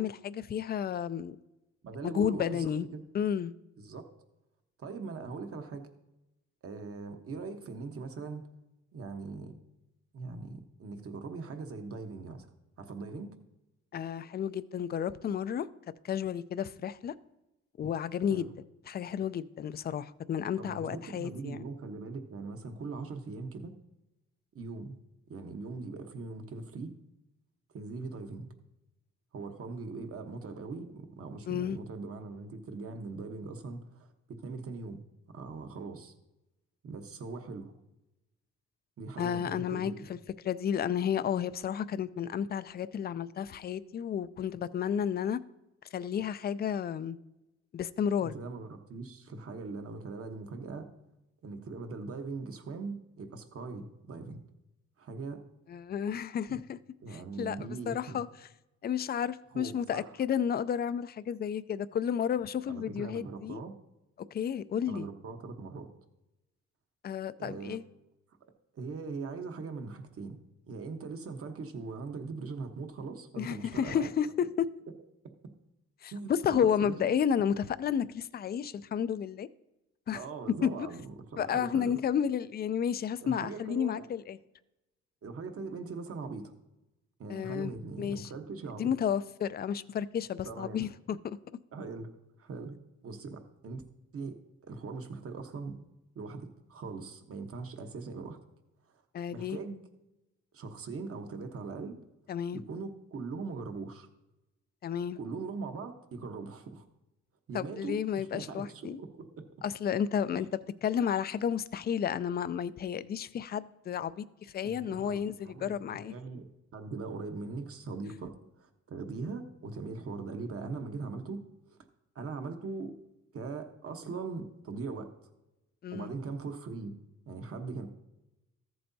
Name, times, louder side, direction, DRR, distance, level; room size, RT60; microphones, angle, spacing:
voice 1, 0.0-1.4 2.0-2.9 3.1-3.5 13.9-15.7 16.0-17.1 17.8-18.5 18.9-21.6 31.5-31.8 39.2-40.2 40.4-45.4 45.9-47.2 47.7-48.3 55.7-56.8 57.1-58.3 58.8-63.6 64.3-65.1 67.0-67.8 73.4-74.5 76.0-79.5 80.1-80.2 80.6-80.9 81.4-84.4 87.3-87.7 88.0-88.3 88.8-91.4 99.1-99.6 102.3-102.6 104.8-105.2 107.5-109.0 109.6-110.5 110.8-116.1 125.8-126.1, left 8 dB, 35° left, 15 dB, 0.4 m, -32 dB
voice 2, 1.8-3.0 3.8-4.1 4.8-5.9 6.6-8.5 8.9-9.5 10.1-12.5 12.8-13.4 18.3-18.5 20.6-23.8 24.5-25.0 25.3-26.9 27.7-28.5 29.3-35.0 35.3-36.1 36.8-37.7 39.0-40.1 48.2-50.9 51.4-54.4 55.0-55.4 56.5-56.6 57.0-58.2 59.5-60.1 62.7-63.7 64.9-65.9 67.4-67.8 68.7-70.4 70.7-74.1 76.1-77.1 80.1-81.9 83.2-84.0 85.2-86.5 87.2-88.9 90.4-90.9 91.7-92.1 92.4-92.8 93.0-93.8 94.1-94.4 94.6-95.8 96.1-98.4 99.3-99.8 100.5-102.0 102.5-104.1 105.1-106.8 107.5-109.5 110.4-110.5 114.6-115.7 116.1-116.4 116.7-121.4 121.7-121.8 122.1-122.9 123.3-125.1 125.9-126.9 127.3-127.9, right 4 dB, 50° right, 6 dB, 1.1 m, -41 dB
14.0 x 7.7 x 2.7 m, 0.95 s
cardioid pair, 90°, 30 cm